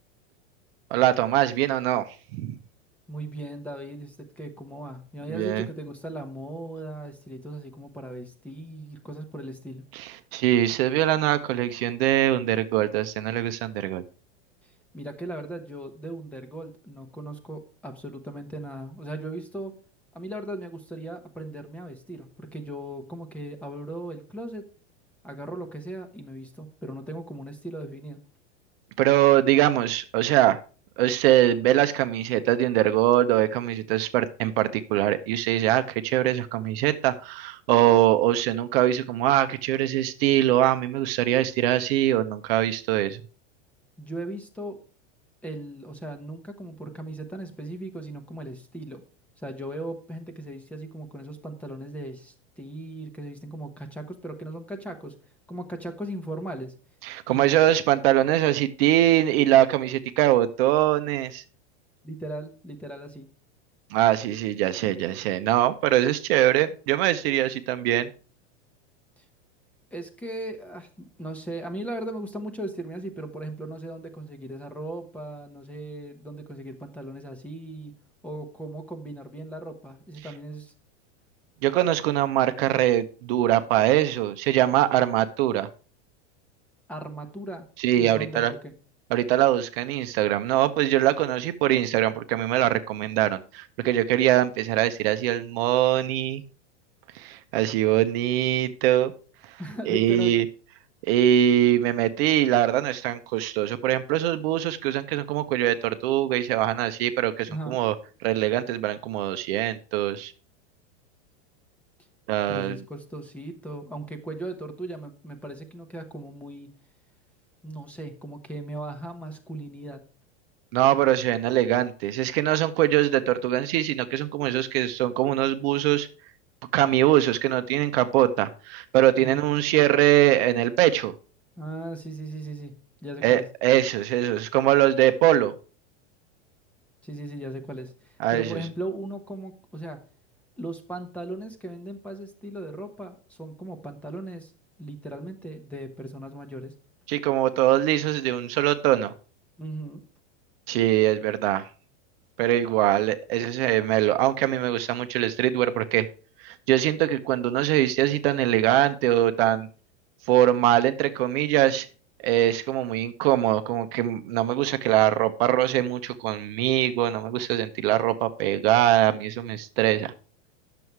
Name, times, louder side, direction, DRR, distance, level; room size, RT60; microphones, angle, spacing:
voice 1, 0.9-2.1 2.3-2.6 5.3-5.7 9.9-14.0 29.0-30.6 31.0-43.2 57.0-61.4 63.9-68.1 81.6-85.7 87.8-88.5 89.1-96.4 97.1-99.1 99.9-100.4 101.1-107.9 108.2-110.3 112.3-112.8 120.7-126.1 126.7-131.1 133.2-135.5 138.2-138.6 147.1-149.1 150.7-151.7 152.4-156.1 156.4-159.7 160.3-161.9 162.2-170.1, right 13 dB, 55° right, 10 dB, 0.8 m, -22 dB
voice 2, 3.1-9.8 14.6-19.7 20.1-24.7 25.2-28.2 44.0-44.8 45.4-49.0 49.4-55.1 55.5-56.7 57.3-57.8 62.0-63.3 69.2-69.3 69.9-77.9 78.2-80.7 86.9-87.7 88.0-88.7 99.6-100.3 107.5-107.8 112.5-116.7 117.6-120.0 129.2-129.6 131.6-132.7 133.0-133.4 137.0-140.0 140.6-144.5 144.8-146.7 149.6-150.0, right 1 dB, 5° left, 7 dB, 1.0 m, -37 dB
9.5 x 7.0 x 4.6 m, 0.37 s
supercardioid pair, 145°, 36 cm